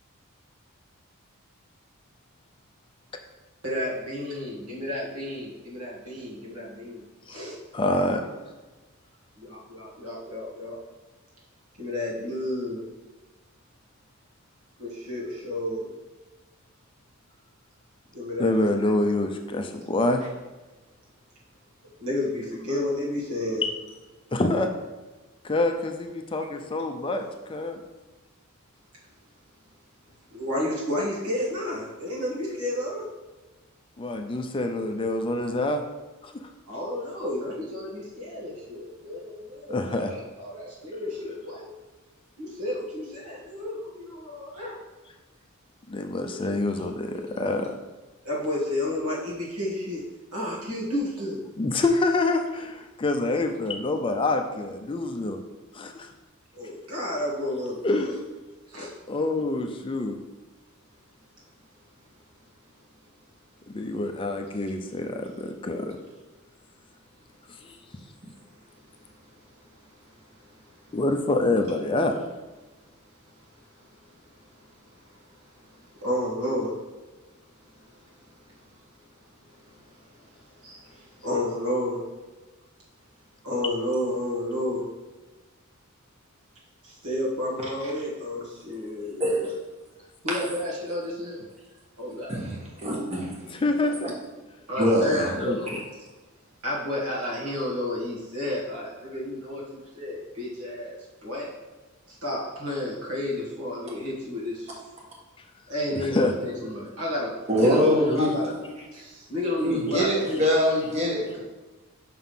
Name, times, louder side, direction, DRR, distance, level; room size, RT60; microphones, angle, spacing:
voice 1, 3.6-7.6 9.4-10.8 11.8-12.8 14.8-15.9 18.1-18.9 19.5-19.6 22.0-23.6 30.3-33.0 36.7-41.7 42.4-44.8 46.2-46.9 47.1-47.2 48.2-50.0 50.3-51.4 56.5-58.1 58.7-58.9 76.0-76.7 80.6-82.0 83.4-84.8 86.8-89.5 90.2-91.5 92.0-92.4 94.7-95.8 96.6-101.5 102.2-104.7 105.7-107.3 107.6-108.5 108.9-110.4, left 1 dB, 85° right, -5 dB, 2.3 m, -31 dB
voice 2, 7.7-8.2 18.4-20.2 23.6-23.7 24.3-24.7 25.4-27.8 34.0-35.8 36.2-36.3 39.7-40.1 45.9-47.7 51.6-55.4 55.7-56.1 57.8-58.1 59.1-60.2 63.7-66.0 67.6-67.8 70.9-72.2 93.5-94.1 95.3-95.8 105.9-106.3, left 2 dB, 25° left, 5 dB, 0.4 m, -26 dB
voice 3, 92.3-93.6 94.7-95.3 107.5-108.4 109.6-111.4, equal, 30° right, -3 dB, 1.4 m, -24 dB
5.9 x 3.7 x 5.7 m, 1.2 s
head